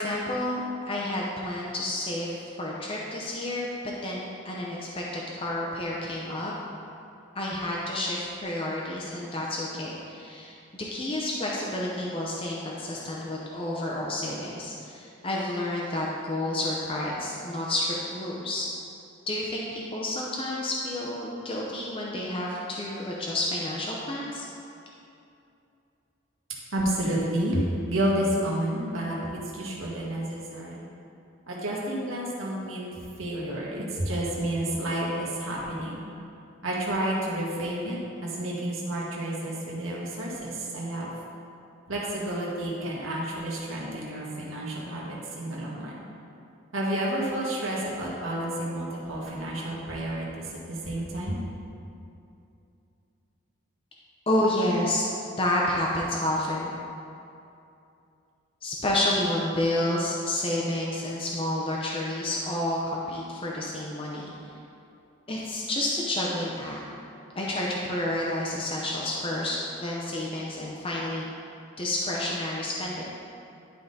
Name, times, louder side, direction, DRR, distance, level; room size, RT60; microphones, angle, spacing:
voice 1, 0.0-3.7 4.0-4.2 4.4-6.5 7.4-18.7 19.3-24.4 54.3-55.0 55.4-56.8 58.6-64.3 65.3-66.8 67.4-71.3 71.8-73.0, left 1 dB, 25° left, -4 dB, 0.6 m, -30 dB
voice 2, 26.7-30.8 31.5-32.9 33.2-36.0 36.6-41.1 41.9-45.9 46.7-51.4, right 1 dB, 85° right, -4 dB, 1.5 m, -30 dB
11.0 x 3.8 x 3.9 m, 2.7 s
head